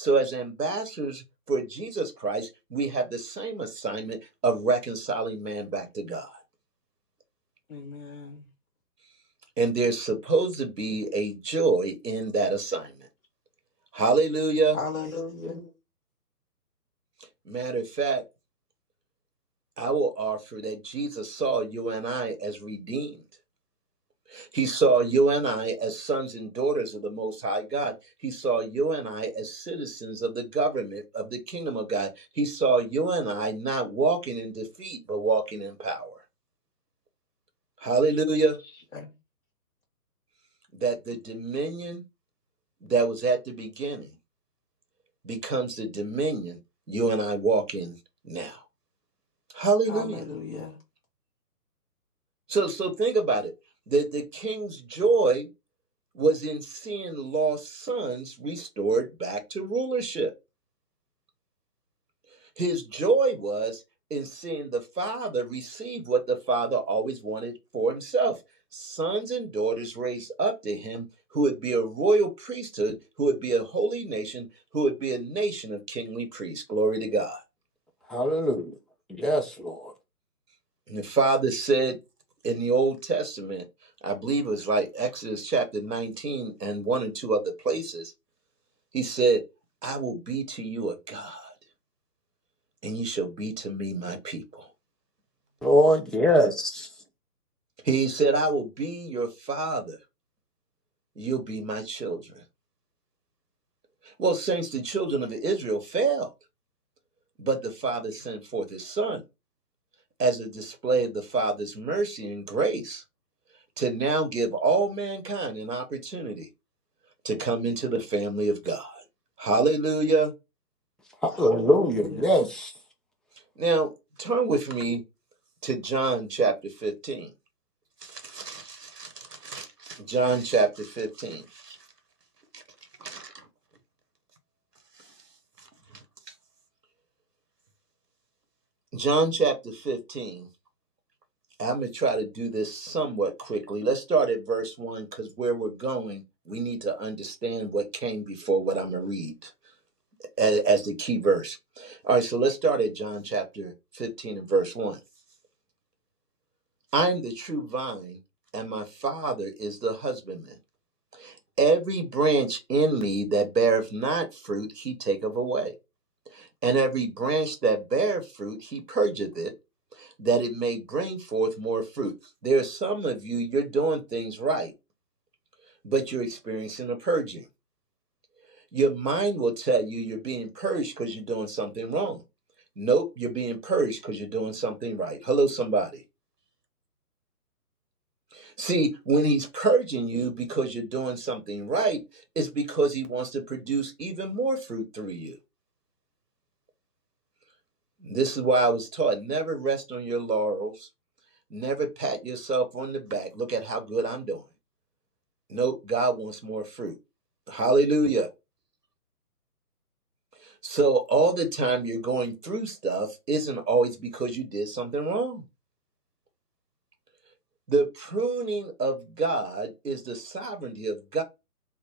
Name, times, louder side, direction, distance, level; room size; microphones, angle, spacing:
voice 1, 0.0-4.2 4.4-6.4 9.6-12.9 13.9-14.8 17.5-18.2 19.8-23.2 24.3-27.9 28.2-36.2 37.8-38.6 40.8-42.0 42.8-44.1 45.2-46.6 46.9-48.0 48.2-48.6 49.5-50.2 52.5-53.5 53.9-55.5 56.1-60.3 62.6-63.8 64.1-68.4 68.7-71.1 71.3-74.5 74.7-77.4 80.9-82.0 82.4-83.6 84.0-88.1 88.9-89.4 89.8-91.5 92.8-94.7 97.9-100.0 101.2-102.4 104.2-106.3 107.4-109.2 110.2-113.0 113.8-116.5 117.2-119.0 119.4-120.3 123.6-123.9 124.2-125.0 125.6-127.3 128.0-131.8 132.5-132.6 133.0-133.4 138.9-140.5 141.6-149.5 150.4-155.0 156.9-158.2 158.5-160.6 161.2-165.7 166.3-169.5 170.0-172.1 172.4-174.7 175.8-177.4 178.7-182.2 182.8-186.0 188.3-192.0 192.4-195.4 198.0-200.9 201.5-204.4 205.5-206.9 207.5-208.3 210.6-215.4 217.7-221.2, right 3 dB, 80° right, 1.1 m, -27 dB
voice 2, 7.7-8.5 14.7-15.7 38.7-39.1 49.9-50.8 121.3-122.3, left 4 dB, 55° left, 1.1 m, -36 dB
voice 3, 78.1-78.7 79.2-79.9 95.6-96.9 121.2-122.7, equal, ahead, 0.3 m, -22 dB
3.6 x 2.1 x 4.4 m
figure-of-eight pair, 140°, 47 cm